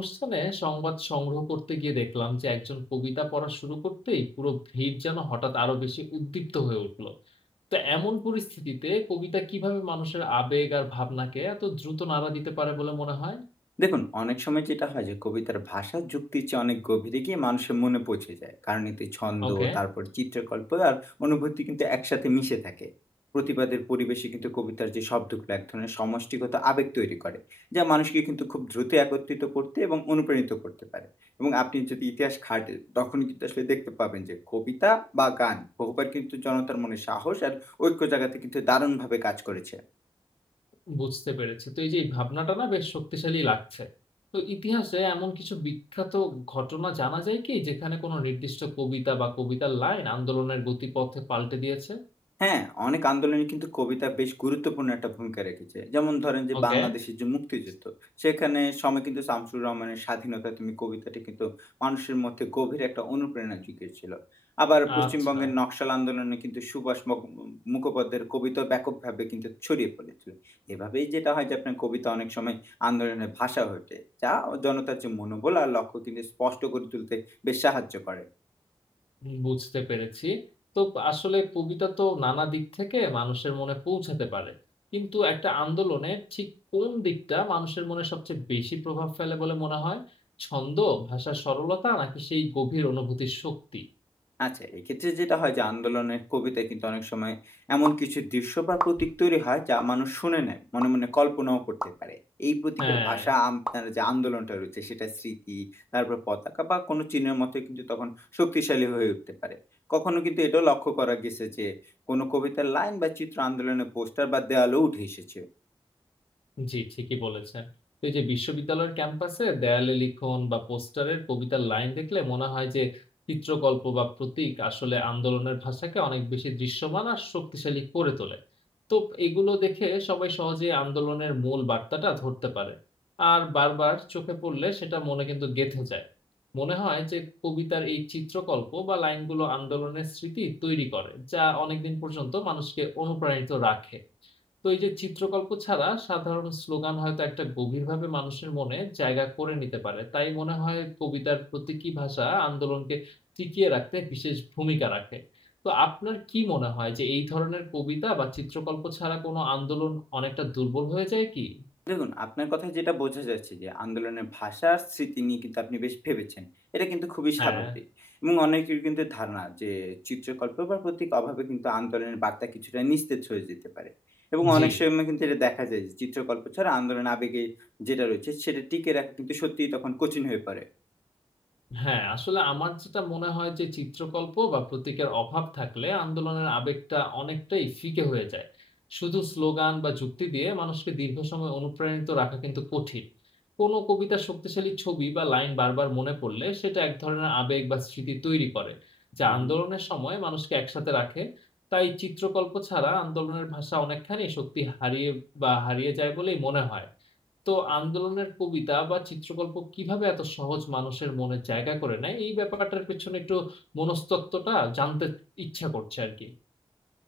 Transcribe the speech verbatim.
অনুষ্ঠানে সংবাদ সংগ্রহ করতে গিয়ে দেখলাম যে একজন কবিতা পড়া শুরু করতেই পুরো ভিড় যেন হঠাৎ আরো বেশি উদ্দীপ্ত হয়ে উঠলো। তো এমন পরিস্থিতিতে কবিতা কিভাবে মানুষের আবেগ আর ভাবনাকে এত দ্রুত নাড়া দিতে পারে বলে মনে হয়? দেখুন, অনেক সময় যেটা হয় যে কবিতার ভাষা যুক্তির চেয়ে অনেক গভীরে গিয়ে মানুষের মনে পৌঁছে যায়। কারণ এতে ছন্দ, ওকে। তারপর চিত্রকল্প আর অনুভূতি কিন্তু একসাথে মিশে থাকে। প্রতিবাদের পরিবেশে কিন্তু কবিতার যে শব্দগুলো এক ধরনের সমষ্টিগত আবেগ তৈরি করে, যা মানুষকে কিন্তু খুব দ্রুত একত্রিত করতে এবং অনুপ্রাণিত করতে পারে। এবং আপনি যদি ইতিহাস ঘাটেন, তখন কিন্তু আসলে দেখতে পাবেন যে কবিতা বা গান বহুবার কিন্তু জনতার মনে সাহস আর ঐক্য জাগাতে কিন্তু দারুণভাবে কাজ করেছে। বুঝতে পেরেছি। তো এই যে এই ভাবনাটা না বেশ শক্তিশালী লাগছে। তো ইতিহাসে এমন কিছু বিখ্যাত ঘটনা জানা যায় কি যেখানে কোনো নির্দিষ্ট কবিতা বা কবিতার লাইন আন্দোলনের গতিপথে পাল্টে দিয়েছে? হ্যাঁ, অনেক আন্দোলনে কিন্তু কবিতা বেশ গুরুত্বপূর্ণ একটা ভূমিকা রেখেছে। যেমন ধরেন যে ওকে। বাংলাদেশের যে মুক্তিযুদ্ধ, সেখানে সময় কিন্তু শামসুর রহমানের 'স্বাধীনতা তুমি' কবিতাটি কিন্তু মানুষের মধ্যে গভীর একটা অনুপ্রেরণা জুগিয়েছিল। আবার আচ্ছা। পশ্চিমবঙ্গের নকশাল আন্দোলনে কিন্তু সুভাষ মগ মুখোপাধ্যায়ের কবিতা ব্যাপকভাবে কিন্তু ছড়িয়ে পড়েছিল। এভাবেই যেটা হয় যে আপনার কবিতা অনেক সময় আন্দোলনের ভাষা হয়ে ওঠে, যা জনতার যে মনোবল আর লক্ষ্য কিন্তু স্পষ্ট করে তুলতে বেশ সাহায্য করে। হুম, বুঝতে পেরেছি। তো আসলে কবিতা তো নানা দিক থেকে মানুষের মনে পৌঁছাতে পারে। কিন্তু একটা আন্দোলনের ঠিক কোন দিকটা মানুষের মনে সবচেয়ে বেশি প্রভাব ফেলে বলে মনে হয়? ছন্দ, ভাষার সরলতা নাকি সেই গভীর অনুভূতির শক্তি? আচ্ছা, এক্ষেত্রে যেটা হয় যে আন্দোলনের কবিতায় কিন্তু অনেক সময় এমন কিছু দৃশ্য বা প্রতীক তৈরি হয় যা মানুষ শুনে নেয়, মনে, মনে কল্পনাও করতে পারে। এই প্রতীকের হ্যাঁ, ভাষা আপনার যে আন্দোলনটা রয়েছে সেটা স্মৃতি, তারপর পতাকা বা কোনো চিহ্নের মতো কিন্তু তখন শক্তিশালী হয়ে উঠতে পারে। কখনো কিন্তু এটাও লক্ষ্য করা গেছে যে কোনো কবিতার লাইন বা চিত্র আন্দোলনের পোস্টার বা দেয়ালেও উঠে এসেছে। জি ঠিকই বলেছেন। তো এই যে বিশ্ববিদ্যালয়ের ক্যাম্পাসে দেয়ালে লিখন বা পোস্টারের কবিতার লাইন দেখলে মনে হয় যে চিত্রকল্প বা প্রতীক আসলে আন্দোলনের ভাষাকে অনেক বেশি দৃশ্যমান আর শক্তিশালী করে তোলে। তো এগুলো দেখে সবাই সহজেই আন্দোলনের মূল বার্তাটা ধরতে পারে। আর বারবার চোখে পড়লে সেটা মনে কিন্তু গেঁথে যায়। মনে হয় যে কবিতার এই চিত্রকল্প বা লাইনগুলো আন্দোলনের স্মৃতি তৈরি করে, যা অনেকদিন পর্যন্ত মানুষকে অনুপ্রাণিত রাখে। তো এই যে চিত্রকল্প ছাড়া সাধারণ স্লোগান হয়তো একটা গভীরভাবে মানুষের মনে জায়গা করে নিতে পারে। তাই মনে হয় কবিতার প্রতীকী ভাষা আন্দোলনকে টিকিয়ে রাখতে বিশেষ ভূমিকা রাখে। তো আপনার কি মনে হয় যে এই ধরনের কবিতা বা চিত্রকল্প ছাড়া কোনো আন্দোলন অনেকটা দুর্বল হয়ে যায় কি? দেখুন, আপনার কথায় যেটা বোঝা যাচ্ছে যে আন্দোলনের ভাষা আর স্মৃতি নিয়ে কিন্তু আপনি বেশ ভেবেছেন। এটা কিন্তু খুবই হ্যাঁ। স্বাভাবিক। এবং অনেকের কিন্তু ধারণা যে চিত্রকল্প বা প্রতীক অভাবে কিন্তু আন্দোলনের বার্তা কিছুটা নিস্তেজ হয়ে যেতে পারে। এবং জি। অনেক সময় কিন্তু এটা দেখা যায় যে চিত্রকল্প ছাড়া আন্দোলনের আবেগে যেটা রয়েছে সেটা টিকিয়ে রাখা কিন্তু সত্যিই তখন কঠিন হয়ে পড়ে। হ্যাঁ, আসলে আমার যেটা মনে হয় যে চিত্রকল্প বা প্রতীকের অভাব থাকলে আন্দোলনের আবেগটা অনেকটাই ফিকে হয়ে যায়। শুধু স্লোগান বা যুক্তি দিয়ে মানুষকে দীর্ঘ সময় অনুপ্রাণিত রাখা কিন্তু কঠিন। কোনো কবিতার শক্তিশালী ছবি বা লাইন বারবার মনে পড়লে সেটা এক ধরনের আবেগ বা স্মৃতি তৈরি করে, যা হুম। আন্দোলনের সময় মানুষকে একসাথে রাখে। তাই চিত্রকল্প ছাড়া আন্দোলনের ভাষা অনেকখানি শক্তি হারিয়ে বা হারিয়ে যায় বলেই মনে হয়। তো আন্দোলনের কবিতা বা চিত্রকল্প কিভাবে এত সহজ মানুষের মনে জায়গা করে নেয়, এই ব্যাপারটার পেছনে একটু মনস্তত্ত্বটা জানতে ইচ্ছা করছে আরকি।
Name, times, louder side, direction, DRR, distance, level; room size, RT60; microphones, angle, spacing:
voice 1, 0.0-7.1 7.7-13.4 19.4-19.8 40.9-43.9 44.3-52.0 56.5-56.9 64.9-65.1 65.3-65.5 79.2-80.4 80.7-84.5 84.9-86.5 86.7-90.0 90.4-93.8 102.8-103.3 116.6-116.8 117.1-117.7 118.0-123.0 123.3-128.4 128.9-132.7 133.2-136.0 136.5-144.0 144.6-155.2 155.6-161.5 167.4-167.7 174.4-174.7 181.7-188.4 188.9-193.0 193.6-198.7 199.2-201.3 201.7-206.9 207.5-215.1 215.4-216.3, left 3 dB, 70° left, 6 dB, 1.3 m, -28 dB
voice 2, 13.8-18.2 18.7-22.9 23.3-30.4 31.4-39.8 52.4-57.7 58.2-61.0 61.4-61.5 61.8-64.2 64.6-70.1 70.7-77.2 77.4-78.2 94.4-105.6 105.9-109.2 109.9-111.7 112.1-115.4 161.9-166.4 166.7-167.6 168.2-172.3 172.6-173.5 173.8-173.9 174.3-177.5 177.8-180.6 199.4-199.5, left 1 dB, 25° left, 3 dB, 1.7 m, -28 dB
sound 1, 97.9-98.0 98.7-99.2 99.8-99.9 100.8-100.9 101.8-101.9 102.8-102.9 103.7-103.8, right 1 dB, 5° right, 0.6 m, -31 dB
8.5 x 5.5 x 5.7 m, 0.31 s
wide cardioid pair, 80°, 10 cm